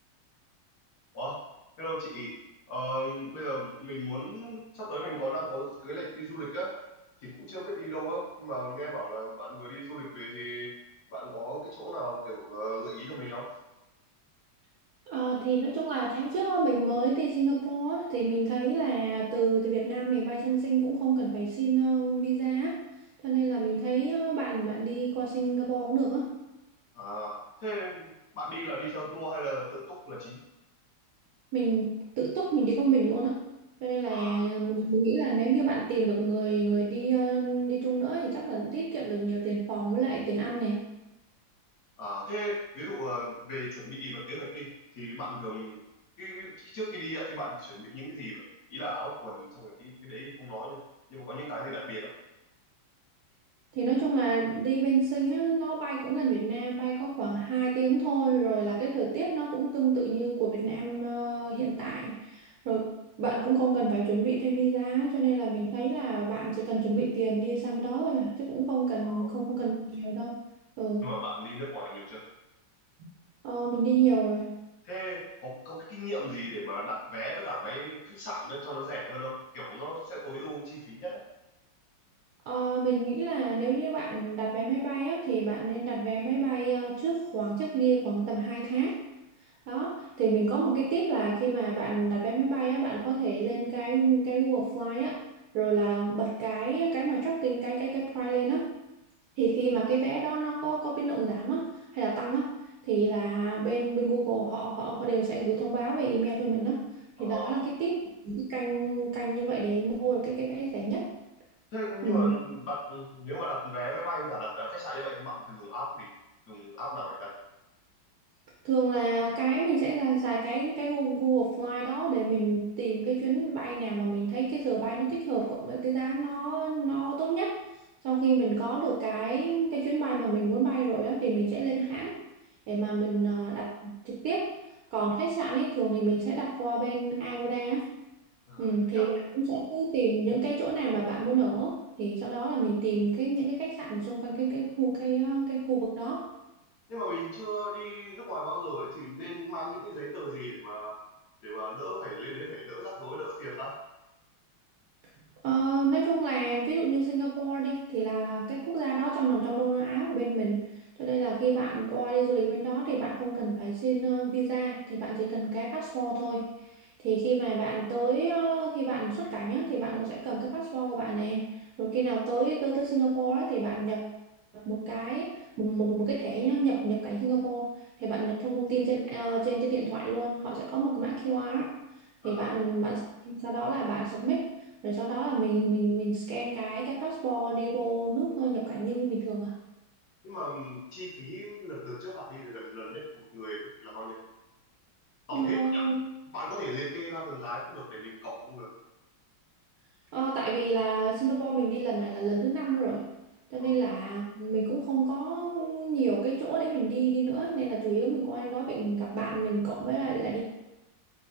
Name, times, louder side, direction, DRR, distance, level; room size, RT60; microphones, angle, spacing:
voice 1, 1.8-2.3 2.7-6.8 7.2-10.7 11.1-13.5 26.9-30.4 34.1-34.5 42.0-45.8 46.2-50.8 51.1-52.1 69.0-69.3 71.0-72.2 74.8-81.2 107.2-107.7 111.7-116.1 116.5-117.3 138.5-139.1 146.9-151.0 151.4-153.8 182.2-182.5 190.2-194.2 195.3-195.9 196.3-198.7 203.6-203.7, equal, 60° left, -5 dB, 1.0 m, -37 dB
voice 2, 15.1-22.8 23.2-26.3 31.5-33.4 33.8-40.8 53.7-62.9 63.2-70.3 70.8-71.1 73.0-73.1 73.4-74.5 82.5-89.0 89.7-95.2 95.5-98.7 99.4-101.7 101.9-102.5 102.9-106.8 107.2-111.1 112.0-112.4 118.6-127.6 128.0-132.2 132.7-134.5 134.9-137.8 138.6-146.2 155.4-160.6 161.0-166.5 167.0-171.4 171.8-174.0 174.5-177.7 178.0-181.7 182.2-184.5 184.8-189.5 195.3-196.0 200.1-203.1 203.5-210.4, right 5 dB, 80° right, -3 dB, 0.8 m, -29 dB
4.1 x 2.2 x 2.6 m, 0.95 s
omnidirectional pair, 2.2 m